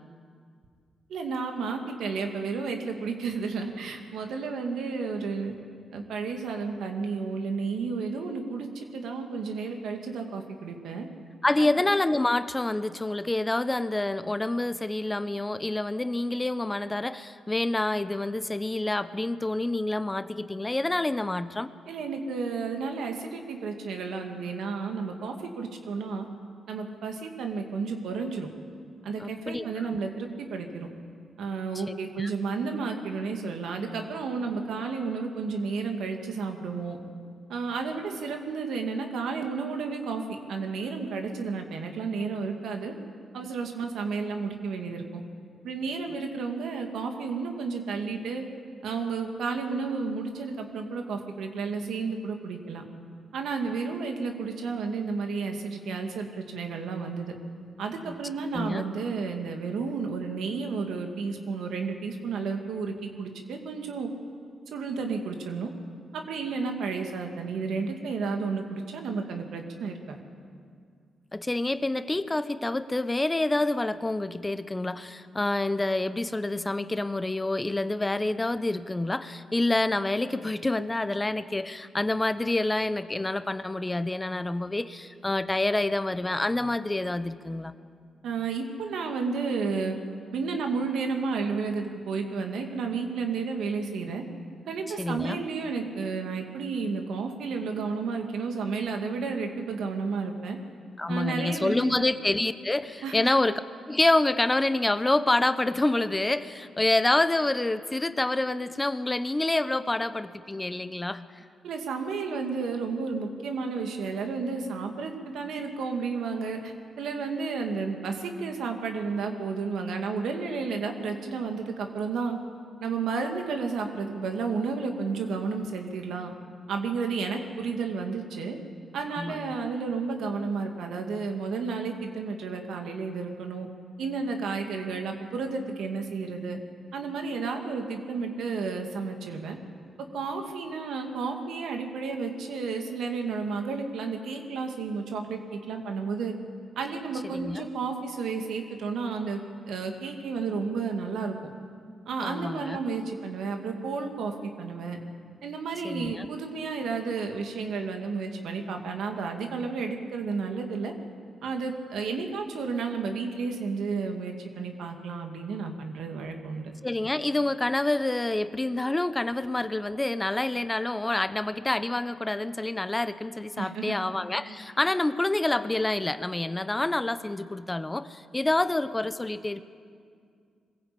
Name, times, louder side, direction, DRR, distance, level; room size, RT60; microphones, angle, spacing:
voice 1, 1.1-5.5 5.9-11.1 11.6-11.8 21.9-26.3 26.7-28.5 29.0-30.9 31.4-37.0 37.5-42.9 43.3-45.2 45.6-48.4 48.8-52.8 53.3-57.3 57.8-64.1 64.7-65.7 66.1-70.2 88.2-90.0 90.3-94.2 94.7-100.6 101.1-102.0 103.0-103.2 111.6-122.4 122.8-126.3 126.7-128.6 128.9-133.7 134.0-136.6 136.9-139.6 140.0-146.3 146.8-149.4 149.7-151.5 152.1-155.0 155.4-160.9 161.4-166.7 173.6-174.0, right 4 dB, 80° right, 4 dB, 2.2 m, -32 dB
voice 2, 11.4-21.7 29.2-29.9 31.9-32.3 58.5-58.8 71.3-87.7 95.0-95.4 101.0-103.6 103.9-111.4 129.2-129.6 147.3-147.7 152.2-152.8 155.8-156.3 166.8-179.6, left 2 dB, 20° left, 13 dB, 0.9 m, -27 dB
22.0 x 15.5 x 8.6 m, 2.2 s
supercardioid pair, 50°, 0 cm